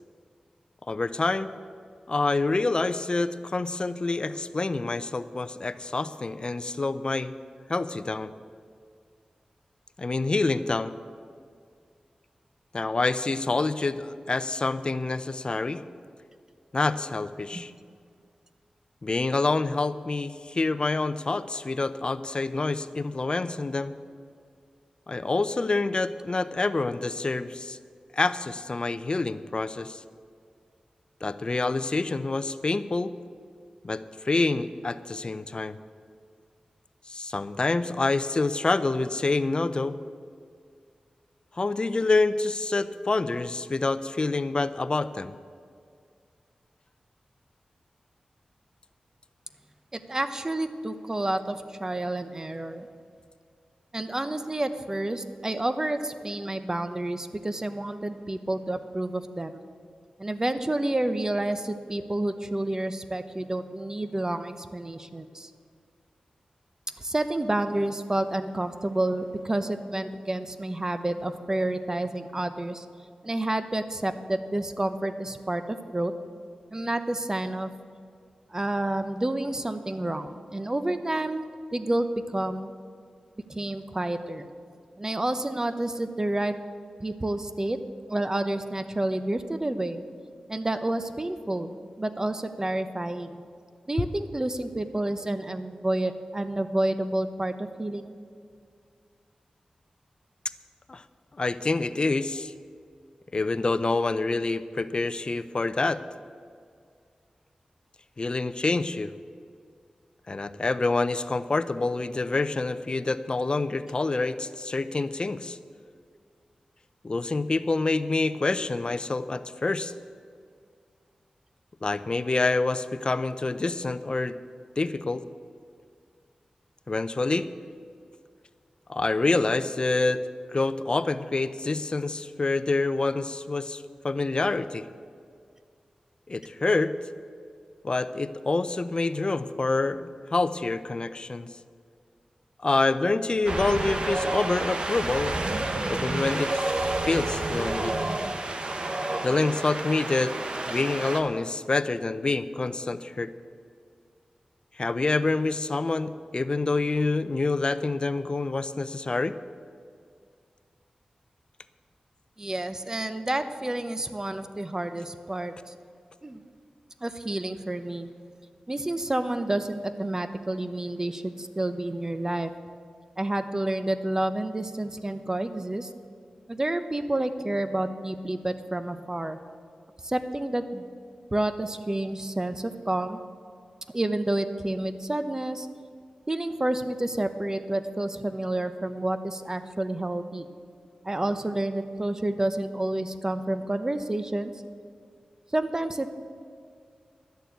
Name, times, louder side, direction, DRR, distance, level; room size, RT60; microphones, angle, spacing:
voice 1, 0.9-1.5 2.1-7.3 7.7-8.3 10.0-10.9 12.7-15.8 16.7-17.7 19.0-23.9 25.1-27.8 28.1-30.0 31.2-33.1 33.8-35.8 37.1-40.0 41.5-45.3 100.9-101.0 101.4-102.5 103.3-106.0 108.2-109.1 110.3-115.6 117.0-119.9 121.8-124.4 124.8-125.2 126.9-127.5 128.9-130.2 130.5-134.8 136.3-136.9 137.8-141.5 142.6-145.3 145.9-146.7 147.0-147.9 149.2-150.4 150.7-153.3 154.8-159.3, left 3 dB, 40° left, 13 dB, 0.5 m, -27 dB
voice 2, 49.9-52.9 53.9-59.6 60.2-65.5 67.0-72.9 73.2-76.1 76.7-77.7 78.5-81.5 81.7-82.1 82.3-82.7 83.5-84.5 85.0-86.5 87.0-87.8 88.1-90.0 90.5-91.7 92.0-93.4 93.9-98.1 162.4-165.7 166.2-166.4 167.0-168.1 168.7-172.5 173.2-175.9 176.5-179.4 180.0-180.9 181.3-183.2 183.9-185.7 186.3-190.5 191.0-194.5 195.5-196.1, right 1 dB, 25° right, 10 dB, 0.8 m, -29 dB
Wind, 143.5-151.2, right 2 dB, 45° right, 1.1 m, -30 dB
11.5 x 6.8 x 9.3 m, 2.2 s
wide cardioid pair, 70°, 2 cm